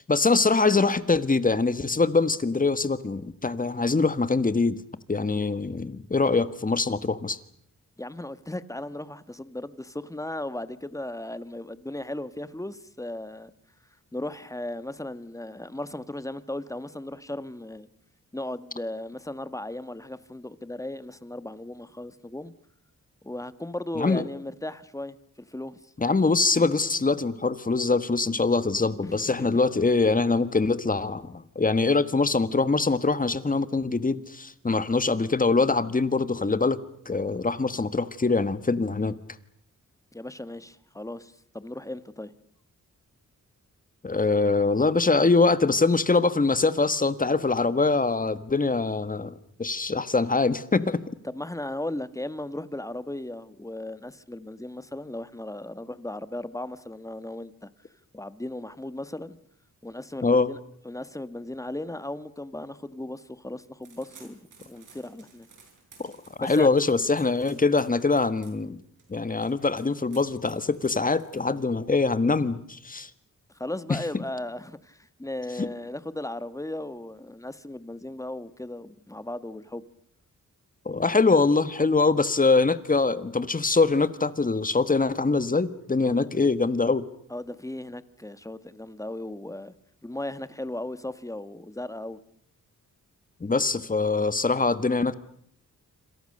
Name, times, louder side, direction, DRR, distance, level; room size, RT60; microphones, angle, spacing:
voice 1, 0.0-4.8 5.1-7.4 24.0-24.2 26.0-36.8 37.0-39.2 44.0-51.0 60.2-60.5 66.0-68.8 69.1-73.1 73.9-74.0 75.6-75.7 80.8-87.1 93.4-95.1, left 3 dB, 25° left, 13 dB, 1.5 m, -23 dB
voice 2, 8.0-13.5 14.1-17.9 18.3-22.5 23.2-25.2 25.5-25.9 29.0-29.5 40.1-42.3 51.2-57.7 58.1-59.4 59.8-60.6 60.8-65.5 66.4-66.7 73.5-79.8 86.0-86.3 87.3-89.7 90.0-92.2, left 1 dB, 10° left, 13 dB, 1.4 m, -36 dB
sound 1, 63.8-71.8, right 5 dB, 75° right, 7.2 m, -55 dB
27.0 x 26.5 x 6.7 m, 0.68 s
wide cardioid pair, 100°, 31 cm